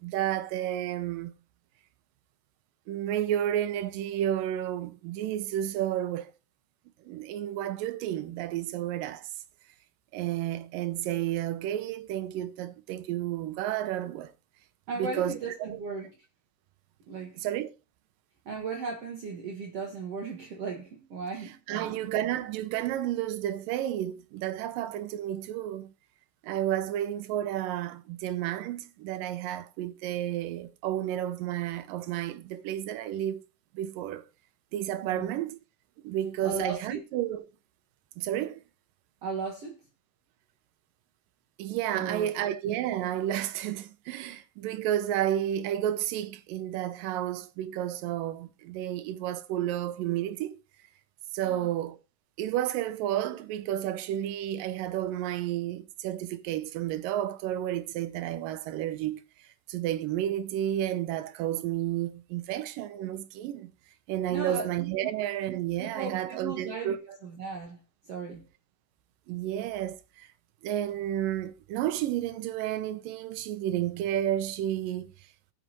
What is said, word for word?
that um, major energy or Jesus or in what you think that is over us, uh, and say, okay, thank you, th- thank you, God, or what? And what if Because, it doesn't work? Like, sorry. and what happens if, if it doesn't work? Like, why? And you cannot you cannot lose the faith. That have happened to me too. I was waiting for a demand that I had with the owner of my of my the place that I lived before this apartment, A because I had lawsuit? to. Sorry. A lawsuit? Yeah, I, Or I yeah, I lost it because I I got sick in that house because of they it was full of humidity. So it was her fault because actually I had all my certificates from the doctor where it said that I was allergic to the humidity and that caused me infection in my skin. And I lost no, my hair and yeah, I people had all people the die proof. because of that. Sorry. Yes. And no, she didn't do anything. She didn't care. She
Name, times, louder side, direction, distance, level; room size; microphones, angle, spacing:
voice 1, 0.0-1.3 2.9-6.3 7.1-9.3 10.1-14.3 15.0-15.4 15.7-15.8 17.4-17.7 21.7-25.9 26.4-33.4 33.7-34.2 34.7-35.6 36.0-37.5 38.2-38.6 41.6-50.6 51.3-52.0 52.4-59.2 59.7-63.7 64.1-67.0 69.3-70.3 70.6-75.1, right 12 dB, 90° right, 2.4 m, -31 dB
voice 2, 14.9-16.1 17.1-17.5 18.5-22.0 35.0-35.3 36.4-37.0 39.2-39.8 41.9-42.3 51.4-51.7 64.3-64.7 65.0-65.1 65.8-68.4, right 4 dB, 55° right, 2.1 m, -36 dB
19.5 x 6.5 x 3.0 m
omnidirectional pair, 3.8 m